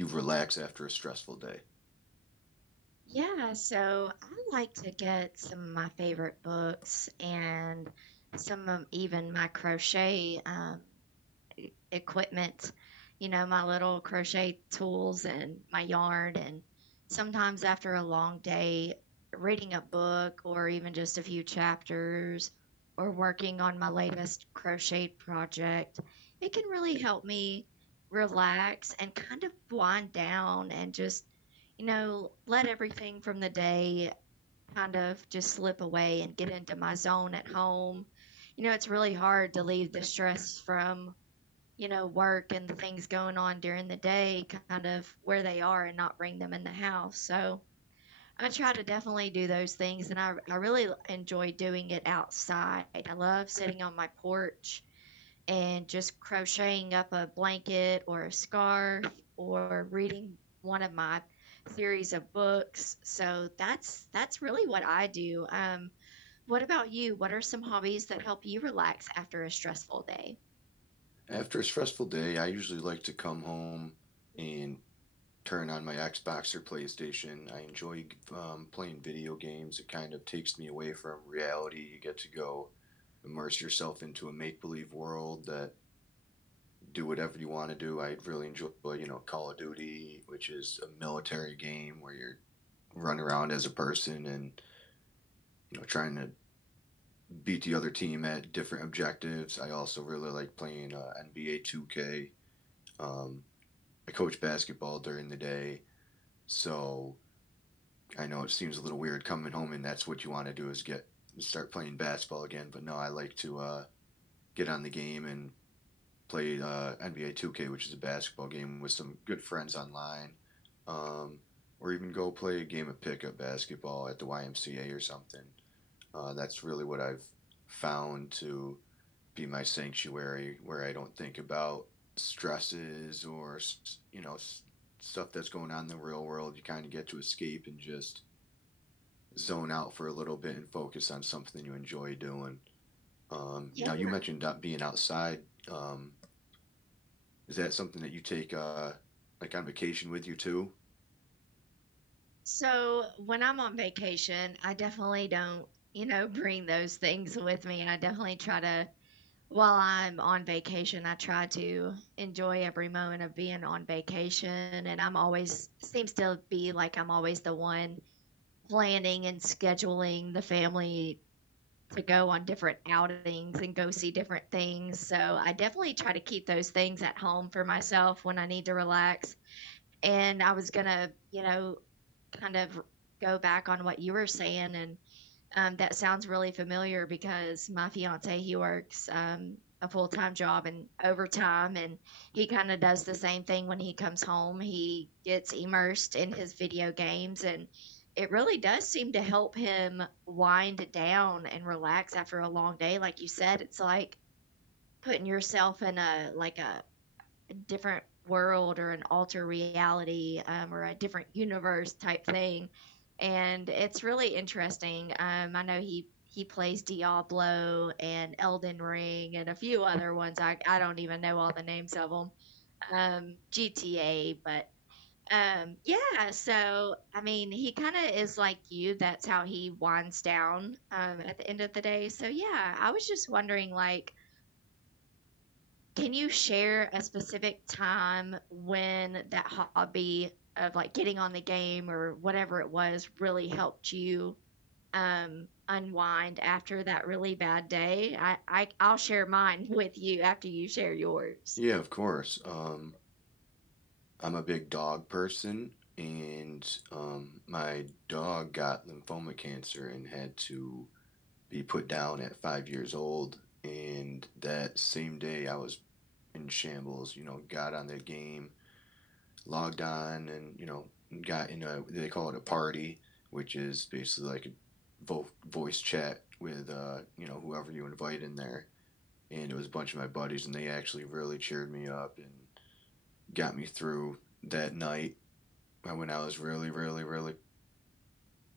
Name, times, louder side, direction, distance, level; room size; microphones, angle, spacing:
voice 1, 0.0-1.6 71.3-73.9 74.3-74.8 75.5-82.7 83.2-85.7 86.8-92.4 92.9-94.9 95.7-96.3 97.3-102.3 103.0-103.4 104.1-105.8 106.5-107.1 108.1-111.0 111.3-113.9 114.6-115.5 116.3-120.3 120.9-121.4 121.8-125.5 126.1-127.3 127.7-128.8 129.4-131.8 132.2-134.6 135.0-138.2 139.3-142.6 143.3-146.1 147.5-149.0 149.4-150.7 251.6-253.0 254.2-255.7 256.0-260.8 261.5-265.8 266.3-268.8 269.4-272.9 273.3-274.5 275.0-278.6 279.3-282.5 283.3-285.1 285.8-287.3, left 1 dB, 10° left, 0.9 m, -38 dB
voice 2, 3.1-10.8 11.6-16.6 17.1-18.9 19.3-22.5 23.0-25.8 26.4-27.6 28.1-31.2 31.8-34.1 34.7-38.0 38.3-41.1 41.8-47.6 48.1-54.8 55.1-60.4 60.6-70.4 143.8-144.1 152.5-155.7 155.9-158.9 159.5-168.0 168.7-171.1 171.9-181.8 182.3-182.8 183.2-204.1 205.0-206.8 207.5-208.0 208.3-212.9 213.2-216.0 216.3-222.3 222.8-224.6 224.9-234.0 236.0-240.3 240.6-244.3 244.9-251.6, right 6 dB, 80° right, 0.4 m, -32 dB
5.7 x 3.4 x 5.4 m
head